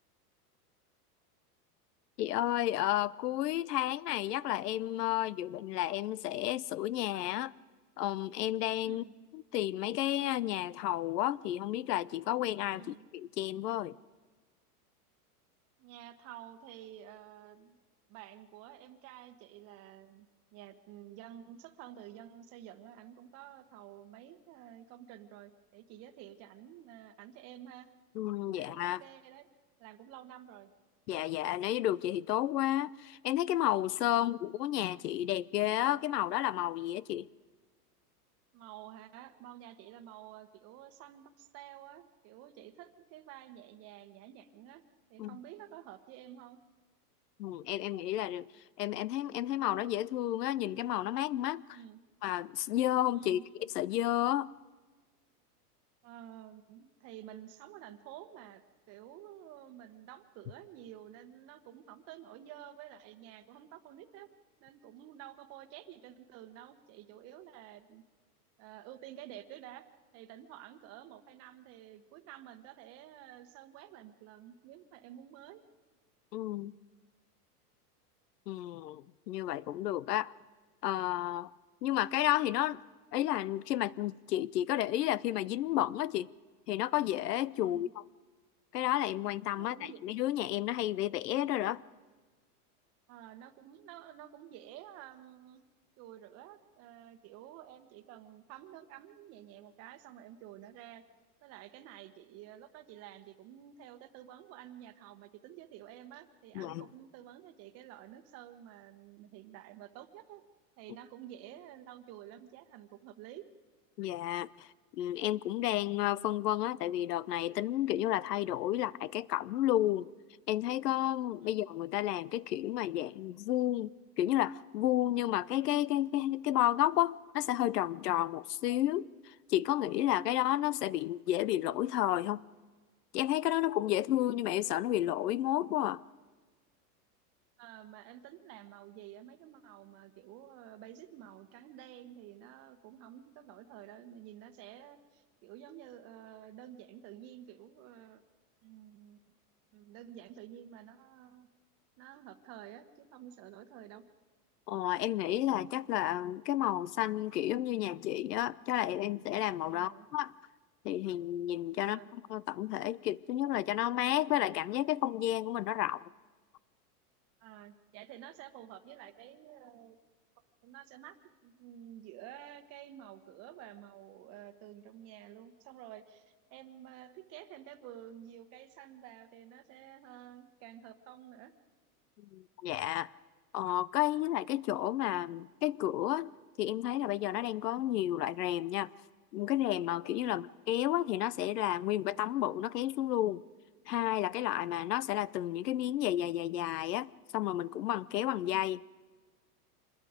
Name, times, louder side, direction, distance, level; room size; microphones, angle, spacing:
voice 1, 2.2-7.5 8.0-9.0 9.3-14.0 28.2-29.0 31.1-37.3 45.2-45.4 47.4-48.5 48.8-51.8 52.2-54.5 76.3-76.7 78.5-80.3 80.8-81.5 81.8-82.8 83.1-86.3 86.7-87.9 88.7-89.8 90.0-91.8 106.5-106.9 114.0-114.7 114.9-120.1 120.5-132.5 133.1-136.0 154.7-160.3 160.8-162.0 162.3-166.1 182.2-183.1 183.5-186.3 186.6-188.9 189.3-193.4 193.9-198.9, left 14 dB, 80° left, 0.8 m, -31 dB
voice 2, 8.8-9.1 12.8-13.0 15.8-17.8 18.1-20.3 20.5-27.9 28.5-29.5 29.8-30.7 38.5-44.8 45.1-46.6 51.7-52.0 53.1-53.4 56.0-58.6 58.9-64.3 64.6-68.0 68.6-69.8 70.1-75.6 87.6-87.9 89.5-90.0 93.1-95.6 96.0-101.0 101.4-110.4 110.8-113.4 121.4-121.5 137.6-148.2 148.6-149.3 149.7-151.5 152.0-154.0 159.7-160.1 161.8-162.1 167.4-170.0 170.6-171.2 171.4-181.5 190.2-190.4 198.3-198.5, right 12 dB, 30° right, 1.2 m, -51 dB
26.0 x 21.0 x 5.1 m
supercardioid pair, 155°, 47 cm